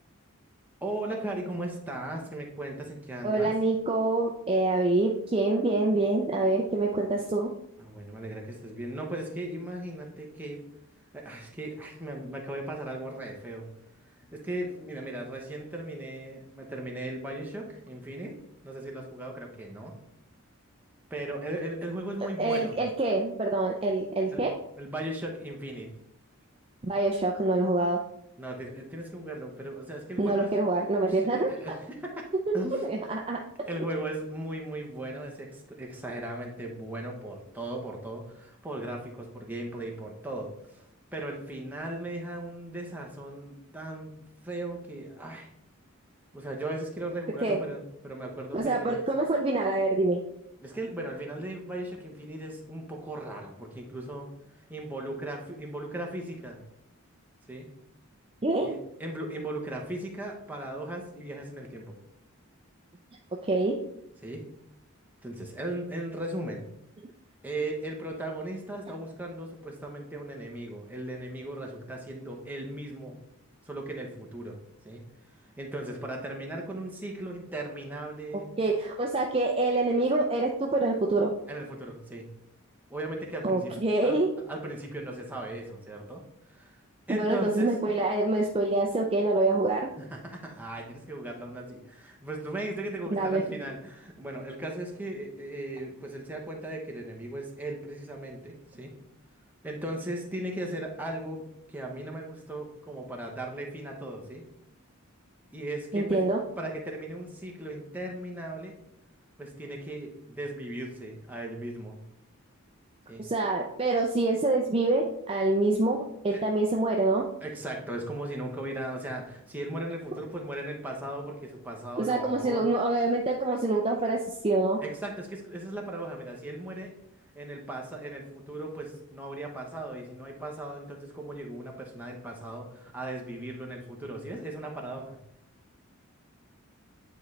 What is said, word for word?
Hola, Cari, ¿cómo estás? ¿Qué me cuentas? ¿En qué Hola andas? Nico, eh, David, ¿quién? Bien, bien. A ver, ¿qué me cuentas tú? Ah, bueno, me alegra que estés bien. No, pues es que imagínate que... ah, Es que ay, me, me acaba de pasar algo re feo. Es que, mira, mira, recién terminé, me terminé el BioShock Infinite. No sé si lo has jugado, creo que no. Pero el, el- el juego es muy ¿El, bueno. el qué? Perdón, ¿el, el El, qué? el BioShock Infinite. BioShock no lo he jugado. No, ti- tienes que jugarlo, pero, o sea, es que el No juego lo es... quiero jugar, no me entiendes. El juego es muy, muy bueno, es ex- exageradamente bueno por todo, por todo, por gráficos, por gameplay, por todo. Pero el final me deja un desazón tan feo que, ay, o sea, yo a veces quiero ¿Por rejugarlo, qué? pero, pero me acuerdo O sea, ¿por- que ¿cómo fue el final? A ver, dime. es que, bueno, el final de Bioshock Infinite es un poco raro, porque incluso involucra, involucra física, ¿sí? ¿Qué? Eh, involu- involucra física, paradojas y viajes en el tiempo, Ok. ¿sí? Entonces, en, en resumen. Eh, el protagonista está buscando supuestamente a un enemigo. El enemigo resulta siendo él mismo, solo que en el futuro, ¿sí? Entonces, para terminar con un ciclo Ok. interminable O sea que el enemigo eres tú, pero en el futuro. en el futuro, ¿sí? Obviamente que al Ok. principio, al, al principio no se sabe eso, ¿cierto? Bueno, entonces me Entonces, spoilea- me spoileaste, ok, no lo voy a jugar. ay, tienes que jugarlo aún así. Pues tú me dijiste que te gustara al Dale. final. Bueno, el caso es que eh, eh, pues él se da cuenta de que el enemigo es él precisamente, ¿sí? Entonces tiene que hacer algo que a mí no me gustó como para darle fin a todo, ¿sí? Y es que pues Entiendo. para que termine un ciclo interminable, pues tiene que desvivirse a él mismo, O ¿sí? sea, pero si él se desvive al mismo, él también se muere, ¿no? Exacto, es como si nunca hubiera, o sea, si él muere en el futuro, pues muere en el pasado porque su pasado O lo sea, como si, no- no- amó. obviamente como si nunca fuera existido, ¿no? Exacto, es que es- esa es la paradoja, mira, si él muere en el pasa, en el futuro, pues no habría pasado, y si no hay pasado, entonces ¿cómo llegó una persona del pasado a desvivirlo en el futuro? ¿Sí es? Es una paradoja.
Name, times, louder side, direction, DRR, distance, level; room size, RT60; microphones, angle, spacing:
voice 1, 0.8-3.5 7.8-10.6 11.1-13.7 14.2-18.3 18.6-19.9 21.1-22.8 24.3-24.4 24.8-25.9 28.4-30.5 31.1-32.2 32.5-33.1 33.7-40.9 41.1-44.1 44.4-45.5 46.3-49.1 50.6-56.6 57.5-57.7 58.6-62.0 64.2-64.4 65.2-66.7 67.4-73.2 73.6-74.6 74.8-75.0 75.6-78.5 81.5-82.3 82.9-83.7 84.0-84.2 84.5-86.8 87.1-87.7 90.0-98.9 99.6-104.4 105.5-106.2 106.6-108.8 109.4-112.0 113.1-113.3 116.3-116.4 117.4-122.6 124.8-126.9 127.3-135.2, right 1 dB, 10° right, 0 dB, 0.9 m, -37 dB
voice 2, 3.2-7.5 22.4-24.5 26.8-28.0 30.2-31.5 32.8-33.4 47.4-47.6 48.5-50.2 58.4-58.7 63.4-63.7 78.6-81.3 83.4-84.3 87.1-89.9 93.1-93.4 105.9-106.4 113.2-117.2 122.0-124.8, right 2 dB, 25° right, 0 dB, 0.5 m, -26 dB
9.5 x 4.0 x 3.2 m, 0.80 s
head